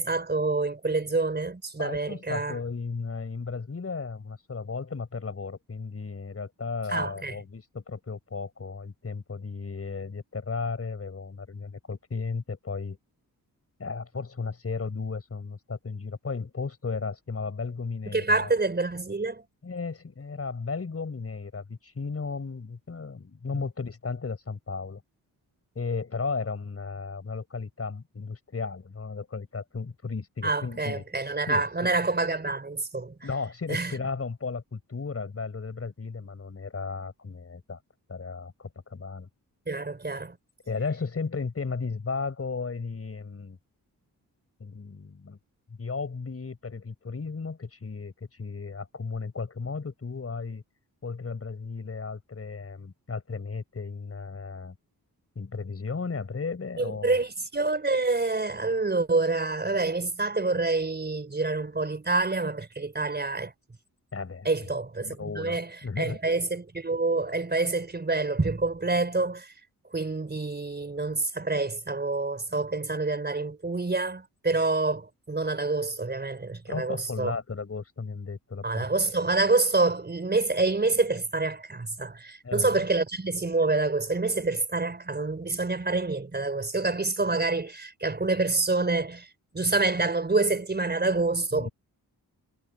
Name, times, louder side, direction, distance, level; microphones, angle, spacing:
voice 1, 0.0-2.6 6.9-7.3 18.1-19.4 30.4-33.1 33.7-33.9 39.7-40.4 56.8-63.5 64.4-65.7 66.0-69.5 69.9-77.3 78.6-89.3 89.5-91.7, right 3 dB, 25° right, 4.4 m, -27 dB
voice 2, 1.8-13.0 13.8-18.5 19.6-25.0 25.7-31.0 31.5-31.9 33.2-37.8 38.1-39.3 40.7-43.6 44.6-45.4 45.8-50.6 51.0-54.7 55.3-57.2 64.1-64.5 65.0-66.2 76.7-79.0 82.4-82.7 91.5-91.7, left 4 dB, 40° left, 6.3 m, -35 dB
cardioid pair, 95°, 37 cm